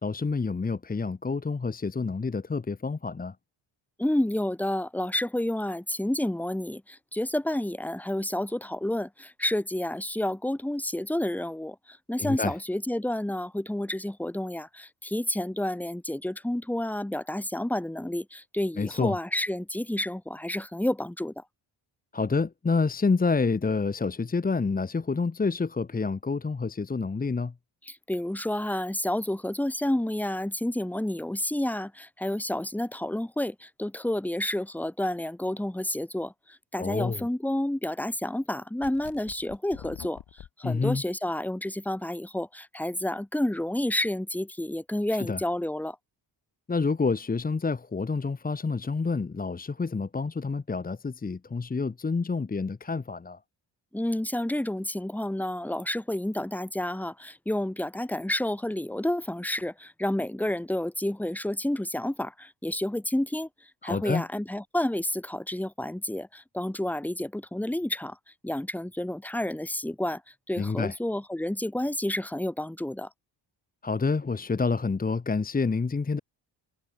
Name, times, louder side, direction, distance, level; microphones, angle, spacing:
voice 1, 0.0-3.4 12.2-12.5 18.8-19.2 22.1-27.5 36.8-37.3 40.6-41.0 45.1-45.4 46.7-53.4 63.8-64.2 70.6-70.9 73.8-76.2, left 4 dB, 20° left, 1.5 m, -28 dB
voice 2, 4.0-21.4 27.9-46.0 53.9-68.2 68.4-70.2 70.5-73.1, left 1 dB, 5° left, 1.8 m, -30 dB
sound 1, 38.8-40.5, left 10 dB, 70° left, 4.7 m, -45 dB
wide cardioid pair, 175°, 45 cm